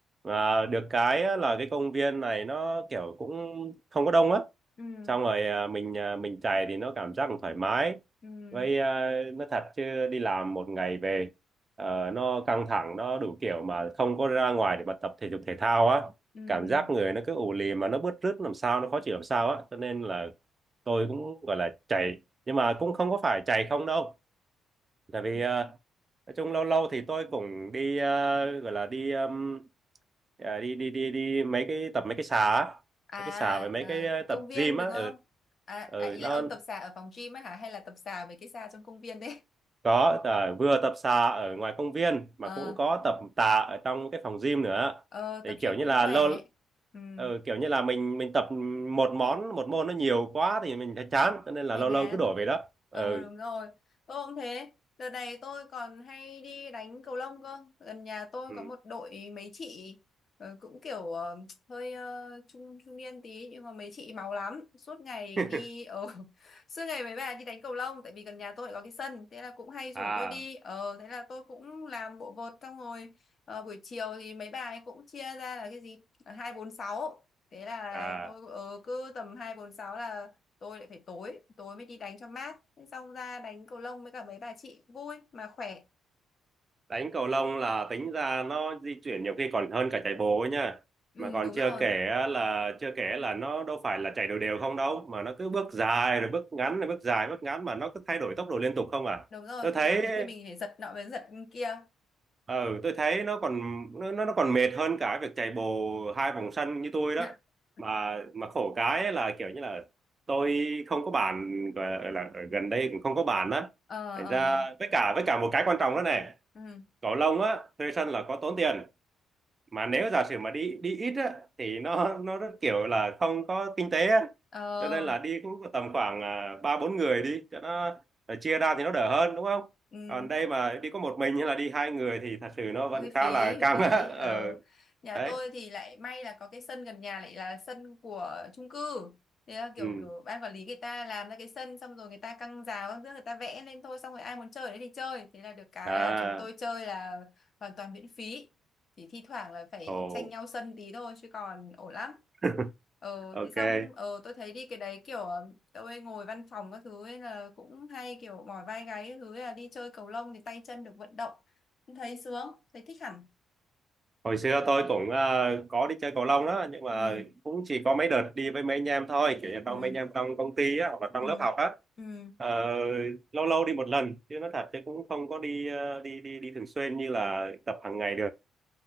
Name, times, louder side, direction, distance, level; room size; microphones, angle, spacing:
voice 1, 0.2-4.5 5.1-8.0 8.5-11.3 11.8-16.1 16.5-20.3 20.9-22.2 22.5-24.1 25.1-25.8 26.3-29.6 30.4-32.8 33.4-35.1 35.9-36.5 39.8-45.0 45.4-46.4 47.2-52.7 52.9-53.3 58.5-58.7 65.4-65.6 70.0-70.4 77.9-78.3 86.9-90.8 91.2-99.3 99.6-100.3 102.5-107.3 107.8-109.9 110.3-113.7 114.2-116.3 117.0-118.9 119.7-124.3 124.8-128.0 128.3-129.7 130.1-134.6 135.1-135.4 139.8-140.1 145.9-146.4 149.9-150.3 152.4-152.7 153.4-153.9 164.2-171.8 172.4-178.3, right 3 dB, 30° right, 0.3 m, -29 dB
voice 2, 4.8-5.1 8.2-8.7 16.4-16.9 33.1-35.2 35.7-39.4 42.4-42.8 45.1-46.4 46.9-47.3 51.7-52.3 52.9-53.7 54.1-54.7 55.0-60.0 60.4-73.1 73.5-77.2 77.5-80.3 80.6-85.8 91.2-91.9 99.3-101.9 107.2-107.3 113.9-114.7 116.6-116.9 124.5-125.2 129.9-130.3 132.9-134.6 135.0-139.2 139.5-147.3 147.6-148.5 149.0-152.2 153.0-161.4 161.9-163.3 166.9-167.3 169.7-170.0 171.2-171.5 172.0-172.4, left 4 dB, 50° left, 0.6 m, -40 dB
2.3 x 2.1 x 3.6 m
cardioid pair, 90°, 0 cm